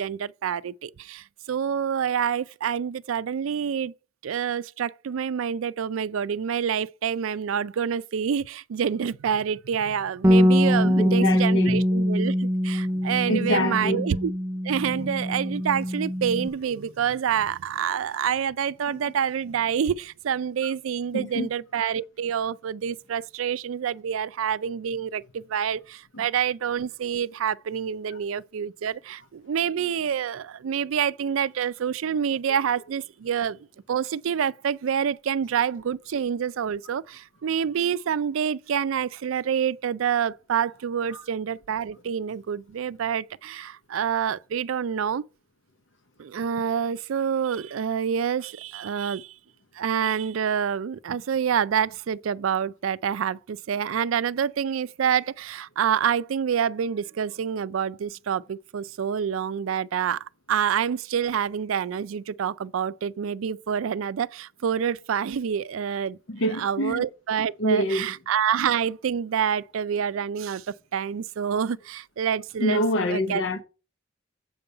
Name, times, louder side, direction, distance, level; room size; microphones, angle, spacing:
voice 1, 0.0-3.9 4.2-14.3 14.6-33.6 33.9-45.2 46.2-49.4 49.7-66.2 66.5-70.7 70.9-72.8 73.1-73.4, right 8 dB, 90° right, 0.4 m, -27 dB
Bass guitar, 10.2-16.5, equal, 15° right, 0.4 m, -23 dB
voice 2, 10.8-11.8 13.3-14.0 21.1-21.5 41.1-41.2 66.3-67.0 67.6-68.1 72.6-73.6, equal, 70° left, 0.8 m, -26 dB
7.8 x 5.3 x 5.5 m
head